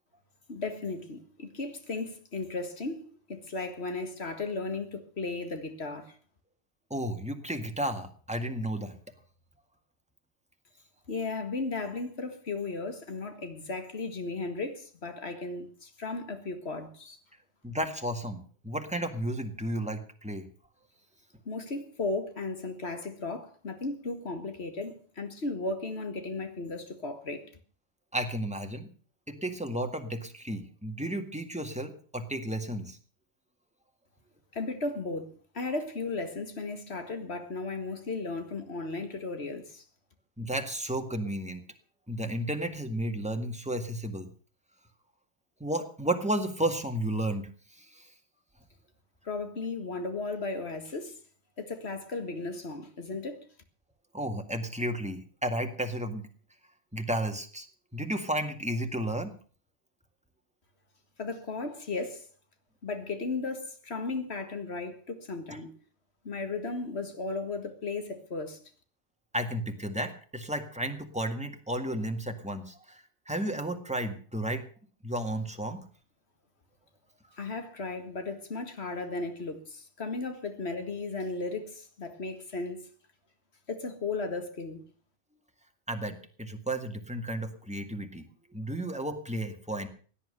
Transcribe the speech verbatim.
Definitely. It keeps things interesting. It's like when I started learning to play the guitar. Oh, you play guitar? I didn't know that. Yeah, I've been dabbling for a few years. I'm not exactly Jimi Hendrix, but I can strum a few chords. That's awesome. What kind of music do you like to play? Mostly folk and some classic rock, nothing too complicated. I'm still working on getting my fingers to cooperate. I can imagine. It takes a lot of dexterity. Did you teach yourself or take lessons? A bit of both. I had a few lessons when I started, but now I mostly learn from online tutorials. That's so convenient. The internet has made learning so accessible. What what was the first song you learned? Probably Wonderwall by Oasis. It's a classical beginner song, isn't it? Oh, absolutely. A right passage of guitarists. Did you find it easy to learn? For the chords, yes, but getting the strumming pattern right took some time. My rhythm was all over the place at first. I can picture that. It's like trying to coordinate all your limbs at once. Have you ever tried to write your own song? I have tried, but it's much harder than it looks. Coming up with melodies and lyrics that make sense, it's a whole other skill. I bet it requires a different kind of creativity. Do you ever play for an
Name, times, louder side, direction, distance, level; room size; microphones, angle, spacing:
voice 1, 0.5-6.2 11.1-17.2 21.5-27.5 34.5-39.8 49.3-51.2 51.6-53.5 61.2-62.3 62.8-65.7 66.2-68.6 77.4-82.9 83.7-84.8, left 3 dB, 60° left, 2.0 m, -35 dB
voice 2, 6.9-8.9 17.6-20.4 28.1-28.9 29.3-33.0 40.4-41.6 42.1-44.3 45.6-48.1 54.1-56.3 56.9-57.7 57.9-59.3 65.5-65.6 69.3-74.6 75.0-75.8 85.9-89.9, right 1 dB, 5° right, 1.9 m, -33 dB
17.0 x 10.0 x 6.7 m
omnidirectional pair, 1.2 m